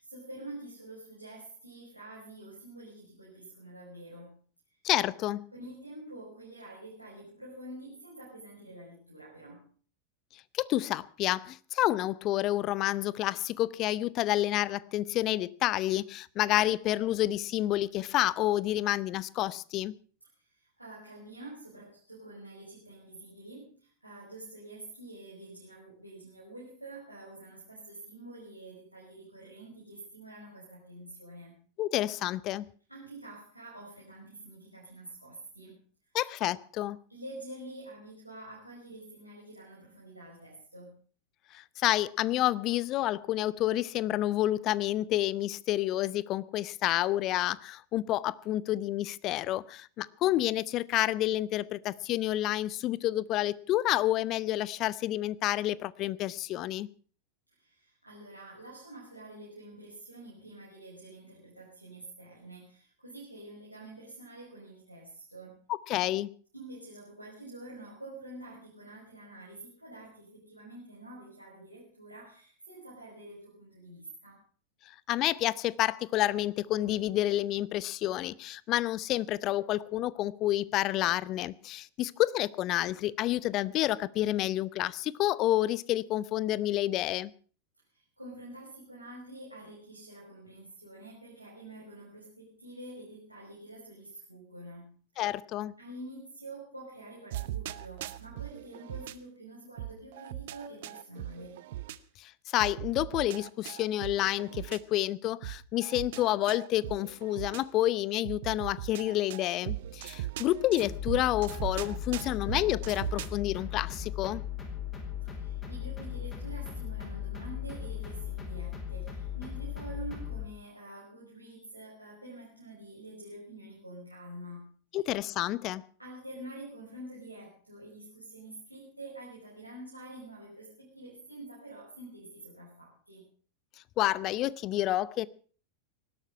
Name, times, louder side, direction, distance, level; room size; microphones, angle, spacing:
voice 1, 0.0-4.4 5.5-9.6 20.4-31.6 32.9-35.8 37.1-41.0 57.5-65.6 66.5-74.4 87.9-94.9 95.8-101.6 115.2-124.7 126.0-133.2, right 1 dB, 85° right, 5.7 m, -47 dB
voice 2, 4.8-5.5 10.5-19.9 31.8-32.6 36.1-37.0 41.5-56.9 65.7-66.3 75.1-87.3 95.2-95.7 102.2-114.4 124.9-125.8 134.0-135.3, left 14 dB, 35° left, 0.7 m, -29 dB
sound 1, 97.3-99.1 99.8-102.0 102.6-104.8 105.4-107.6 108.2-113.3, right 14 dB, 55° right, 1.0 m, -39 dB
sound 2, 110.8-120.5, left 9 dB, 15° left, 4.4 m, -38 dB
19.5 x 12.5 x 5.7 m
figure-of-eight pair, 90°, 0 cm